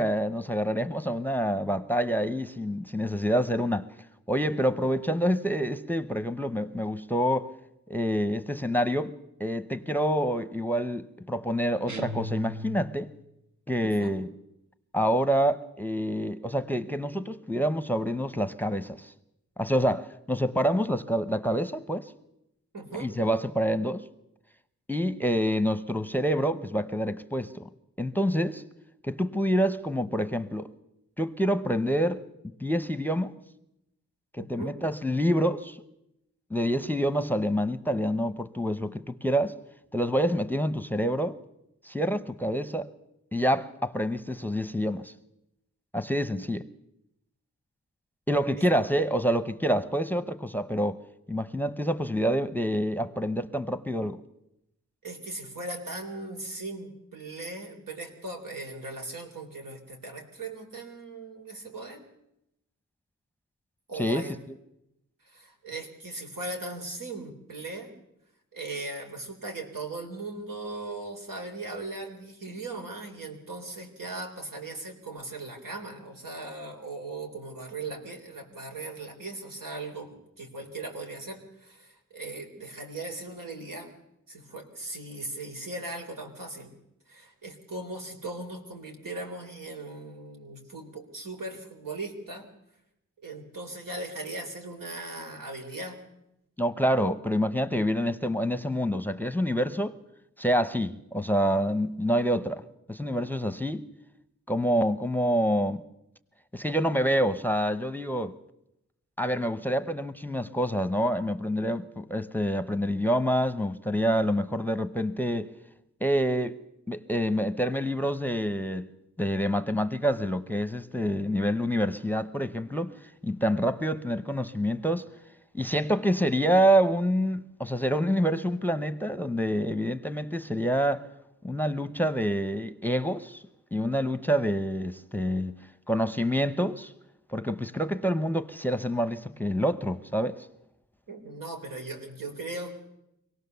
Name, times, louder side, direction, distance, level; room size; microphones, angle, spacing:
voice 1, 0.0-3.9 4.3-7.5 7.9-9.1 9.4-13.1 13.7-14.3 14.9-19.1 19.6-22.1 22.9-24.1 24.9-27.7 28.0-28.6 29.0-30.7 31.2-32.2 32.6-33.4 34.3-35.8 36.5-39.6 39.9-41.4 41.8-42.9 43.3-45.1 45.9-46.7 48.3-51.0 51.3-54.2 63.9-64.3 96.6-100.0 100.4-102.6 102.9-103.8 104.5-105.8 106.5-108.3 109.2-115.5 116.0-116.5 116.9-118.9 119.2-122.9 123.2-125.1 125.5-131.0 131.4-133.4 133.7-135.6 135.9-136.9 137.3-140.5, equal, 5° left, 0.8 m, -27 dB
sound 1, 11.9-13.2, equal, 65° right, 1.2 m, -36 dB
voice 2, 13.8-14.2 22.7-23.1 34.4-34.8 48.6-48.7 55.0-62.0 63.9-64.4 65.3-67.9 68.5-83.9 84.3-86.7 87.1-92.5 93.2-96.0 141.1-142.7, right 2 dB, 85° right, 3.7 m, -38 dB
25.0 x 18.0 x 6.9 m
wide cardioid pair, 85°, 32 cm